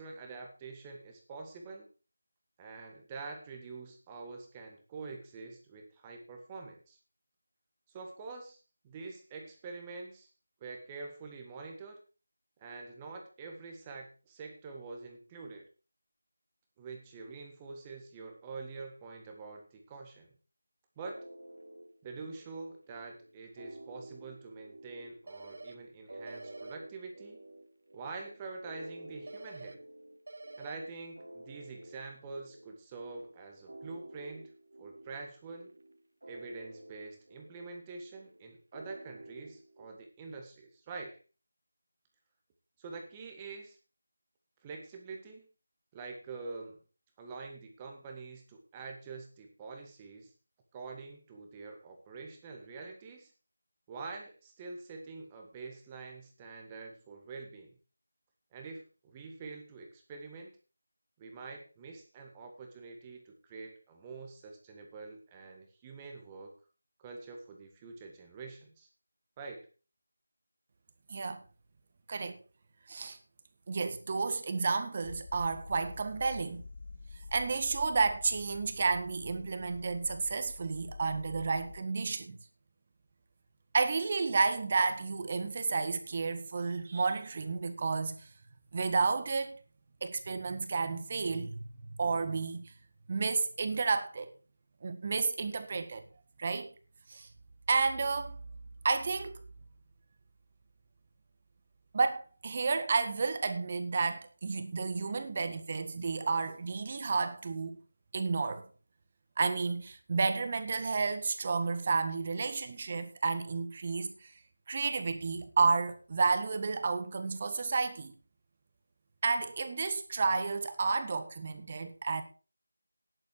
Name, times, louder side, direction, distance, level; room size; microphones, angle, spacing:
voice 1, 0.0-1.9 2.6-7.0 7.9-10.3 10.6-12.0 12.6-15.6 16.8-20.3 21.0-21.2 22.0-27.4 27.9-29.8 30.6-34.5 34.8-35.7 36.2-41.2 42.8-43.8 44.6-45.5 45.9-46.8 47.2-50.3 50.7-53.3 53.9-57.7 58.5-60.6 61.2-66.5 67.0-68.9 69.4-69.7, right 4 dB, 15° right, 1.7 m, -46 dB
sound 1, 21.0-39.9, right 1 dB, 80° right, 2.1 m, -51 dB
sound 2, 25.3-25.7 26.3-26.7 29.3-29.7 30.3-30.7, right 2 dB, 60° right, 1.3 m, -46 dB
voice 2, 71.1-71.4 72.1-72.4 72.9-73.2 73.7-76.6 77.3-82.4 83.7-88.3 88.7-89.6 90.0-91.6 92.0-92.7 93.1-94.3 94.8-96.0 96.4-96.7 97.1-97.3 97.7-98.4 98.8-99.4 101.9-107.8 108.1-108.7 109.4-114.3 114.7-118.1 119.2-122.2, right 4 dB, 35° right, 1.7 m, -31 dB
sound 3, 75.0-81.8, left 3 dB, 40° left, 1.8 m, -48 dB
12.0 x 10.5 x 4.8 m
figure-of-eight pair, 170°, 0 cm